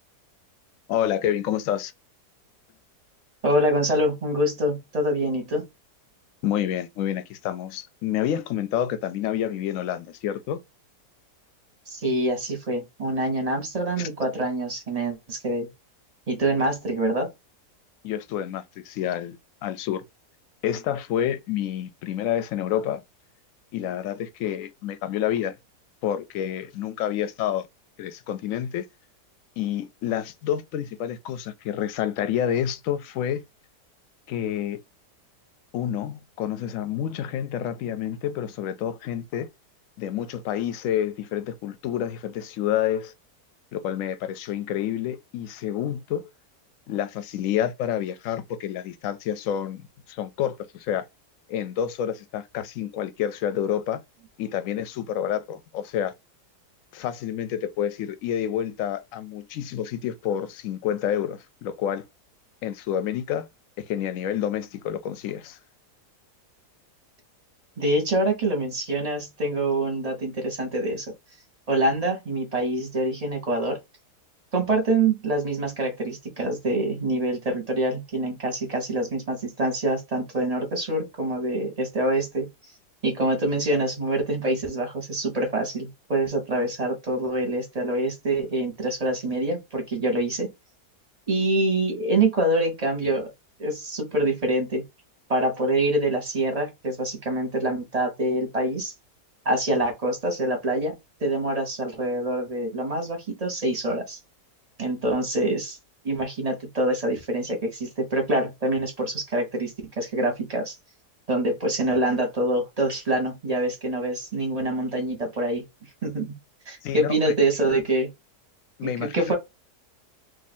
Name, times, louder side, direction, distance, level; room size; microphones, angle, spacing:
voice 1, 0.9-1.9 6.4-10.6 14.0-14.1 18.0-20.0 20.6-23.0 23.7-25.5 26.0-27.7 28.0-28.9 29.6-33.4 34.3-34.8 35.7-39.5 40.0-43.1 43.7-46.3 46.9-51.0 51.5-54.0 54.4-56.1 56.9-62.0 62.6-63.5 63.8-65.6 116.8-117.3 118.8-119.3, left 10 dB, 65° left, 0.8 m, -28 dB
voice 2, 3.4-5.7 11.9-15.7 16.3-17.3 67.8-71.1 71.7-73.8 74.5-82.5 83.0-90.5 91.3-93.3 93.6-94.8 95.3-98.9 99.4-100.9 101.2-104.2 104.8-105.8 106.0-110.7 111.3-115.6 116.0-116.4 116.7-118.1 118.8-119.3, right 1 dB, 30° right, 0.9 m, -25 dB
2.7 x 2.5 x 4.1 m
omnidirectional pair, 1.8 m